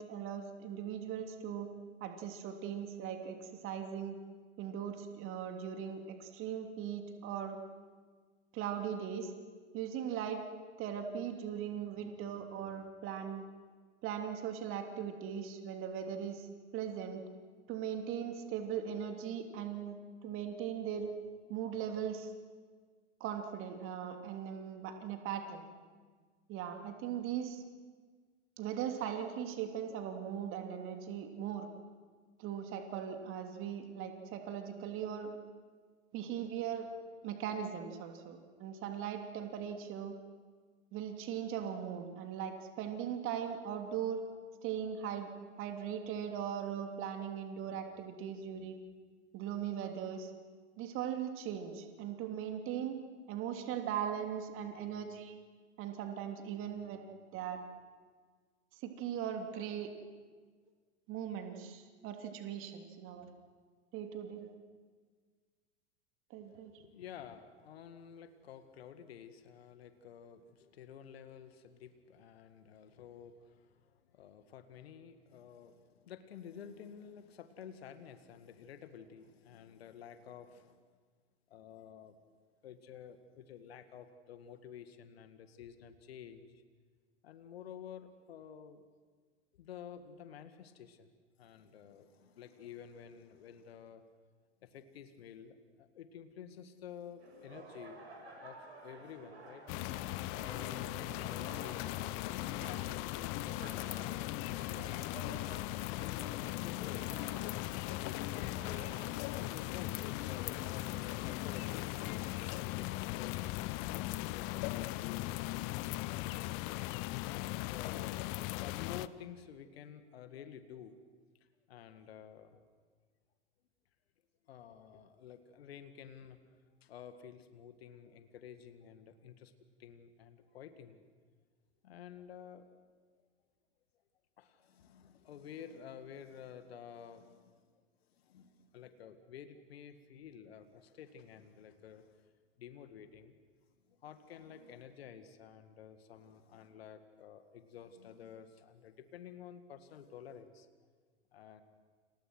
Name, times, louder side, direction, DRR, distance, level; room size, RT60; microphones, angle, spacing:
voice 1, 0.0-1.7 2.0-4.2 4.6-7.6 8.5-9.3 9.7-10.5 10.8-13.4 14.0-16.5 16.7-17.2 17.7-21.1 21.5-22.3 23.2-25.7 26.5-27.6 28.6-31.7 32.4-35.3 36.1-36.9 37.2-40.1 40.9-44.2 44.6-45.3 45.6-48.7 49.3-50.3 50.8-53.0 53.3-55.4 55.8-57.6 58.8-59.9 61.1-63.3 63.9-64.5 66.3-66.7, right 8 dB, 35° right, 5 dB, 3.1 m, -39 dB
voice 2, 66.4-80.8 81.5-82.2 82.6-86.6 87.2-88.8 89.5-91.1 91.4-94.0 94.6-98.0 98.4-99.6 100.3-105.0 105.5-107.1 107.6-109.0 109.3-115.4 116.1-116.7 117.3-118.1 118.5-121.0 121.7-122.6 124.4-126.4 126.8-129.5 129.8-131.0 131.8-132.7 134.4-137.7 138.0-142.3 142.6-143.3 143.9-150.7 151.3-151.6, left 8 dB, 60° left, 10 dB, 2.1 m, -51 dB
sound 1, 97.2-109.0, right 3 dB, 65° right, 7.6 m, -53 dB
sound 2, 99.7-119.1, left 18 dB, 35° left, 0.8 m, -38 dB
29.5 x 28.0 x 6.3 m, 1.5 s
figure-of-eight pair, 90°, 35 cm